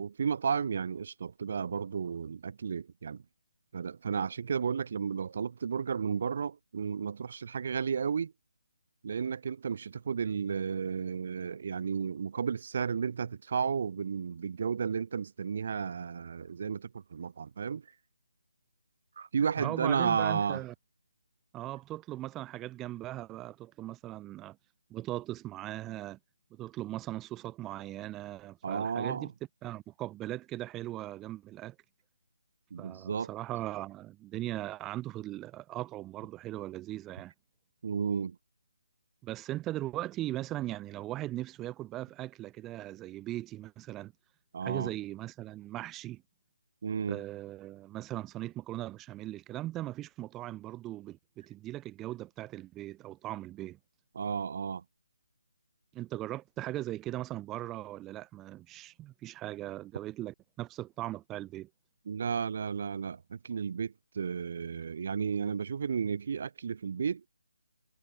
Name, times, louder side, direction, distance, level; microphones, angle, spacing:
voice 1, 0.0-3.2 3.7-8.3 9.0-17.8 19.2-20.6 28.6-29.3 32.7-33.3 37.8-38.4 44.5-44.9 46.8-47.2 54.2-54.8 62.1-67.2, right 6 dB, 50° right, 0.5 m, -33 dB
voice 2, 19.6-20.7 21.5-24.6 24.9-26.2 26.5-29.3 29.6-31.8 32.8-37.3 39.2-44.1 44.6-46.2 47.1-53.8 55.9-61.7, right 15 dB, 15° right, 0.7 m, -39 dB
hypercardioid pair, 160°, 0 cm